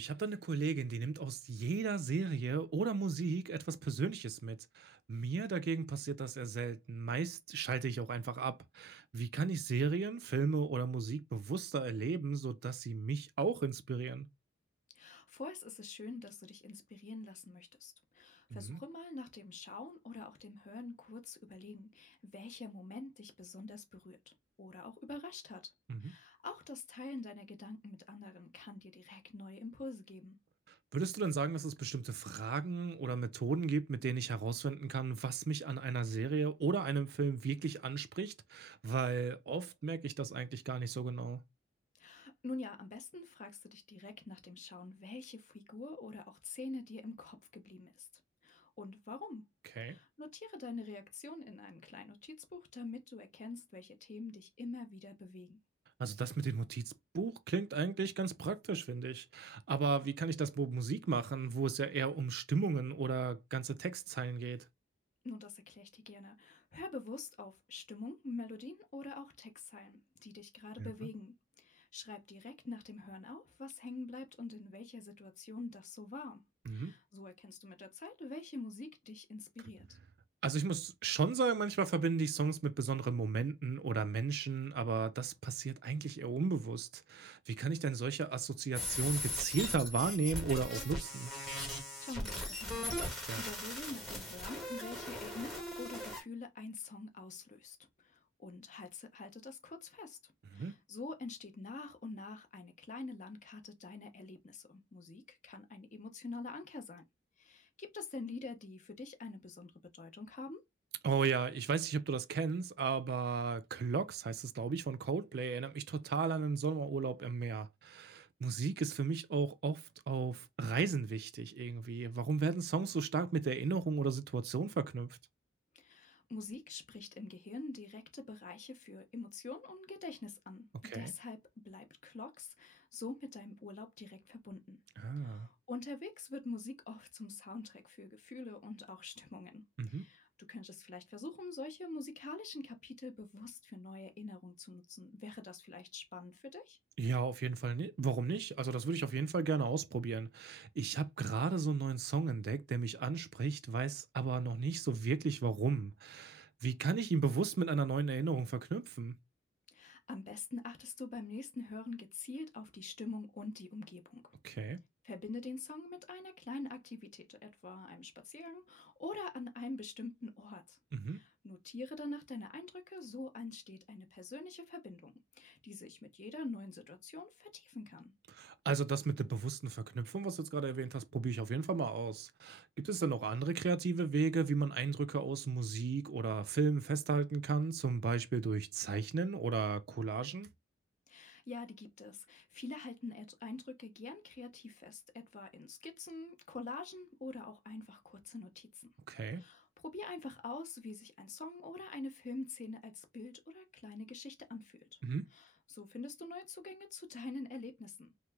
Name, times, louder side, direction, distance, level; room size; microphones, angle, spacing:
voice 1, 0.0-14.3 18.5-18.8 25.9-26.1 30.9-41.4 49.8-50.0 56.0-64.6 70.8-71.1 76.7-76.9 80.4-91.3 93.3-93.4 100.5-100.7 111.0-125.1 130.8-131.1 135.0-135.5 139.8-140.1 147.0-159.2 164.4-164.8 170.9-171.2 178.3-190.5 199.1-199.4 205.0-205.3, right 5 dB, 55° right, 0.3 m, -35 dB
voice 2, 15.0-24.3 24.6-25.7 26.0-30.4 42.0-48.1 48.4-49.4 49.8-55.6 65.2-76.4 76.7-80.0 92.0-97.8 98.0-107.0 107.4-110.6 125.7-130.7 130.9-134.8 135.2-146.8 159.7-164.3 165.0-170.8 171.1-178.1 191.1-198.9 199.3-204.8 205.3-208.1, left 3 dB, 40° left, 0.6 m, -46 dB
sound 1, 88.7-96.2, left 1 dB, ahead, 0.9 m, -40 dB
2.9 x 2.2 x 3.3 m
head